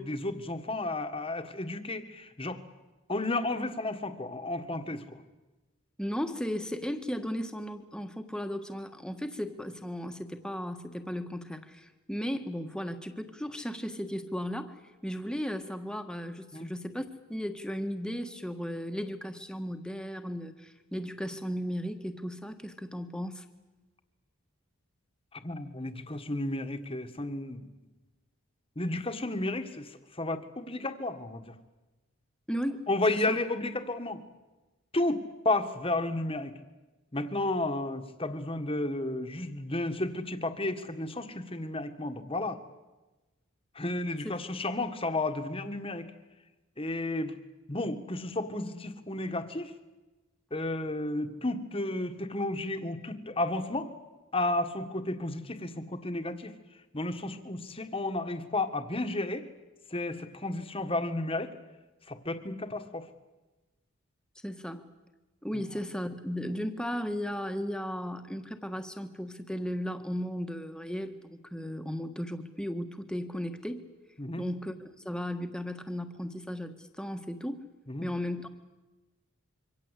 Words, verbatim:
des autres enfants à, à être éduqués. Genre, on lui a enlevé son enfant, quoi, en, en parenthèse, quoi. Non, c'est c'est elle qui a donné son en- enfant pour l'adoption. En fait, c'est pas- son- c'était pas c'était pas le contraire. Mais bon, voilà, tu peux toujours chercher cette histoire-là. Mais je voulais euh, savoir, euh, je je sais pas si tu as une idée sur euh, l'éducation moderne, l'éducation numérique et tout ça. Qu'est-ce que tu en penses? Ah, l'éducation numérique, euh, ça ne- l'éducation numérique, c'est- ça, ça va être obligatoire, on va dire. Oui, On va c'est y ça. aller obligatoirement. Tout passe vers le numérique. Maintenant, euh, si tu as besoin de, de- juste d'un seul petit papier extrait de naissance, tu le fais numériquement. Donc voilà. C'est L'éducation, sûrement que ça va devenir numérique. Et bon, que ce soit positif ou négatif, euh, toute euh, technologie ou tout avancement a son côté positif et son côté négatif. Dans le sens où si on n'arrive pas à bien gérer ces- cette transition vers le numérique, ça peut être une catastrophe. c'est ça. Oui, c'est ça. D- D'une part, il y a, il y a une préparation pour cet élève-là au monde réel, donc euh, au monde d'aujourd'hui où tout est connecté. Mhm, Donc, euh, ça va lui permettre un apprentissage à distance et tout. Mais en mhm. même temps,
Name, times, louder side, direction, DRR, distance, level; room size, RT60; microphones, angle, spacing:
voice 1, 0.0-2.6 3.1-5.2 16.5-16.7 25.3-27.7 28.8-31.6 32.9-34.2 34.9-36.6 37.1-42.6 43.8-46.1 46.8-47.4 47.7-49.7 50.5-53.9 54.3-56.5 56.9-59.5 59.9-61.5 62.1-63.1 65.5-65.6 74.2-74.4 77.9-78.1, left 2 dB, 25° left, 7 dB, 1.7 m, -32 dB
voice 2, 6.0-14.7 15.0-23.5 32.5-33.4 44.2-44.3 64.4-64.9 65.4-73.9 74.4-74.7 75.1-77.6 78.0-78.6, equal, 5° left, 7 dB, 1.6 m, -35 dB
26.5 x 24.5 x 8.3 m, 1.1 s
head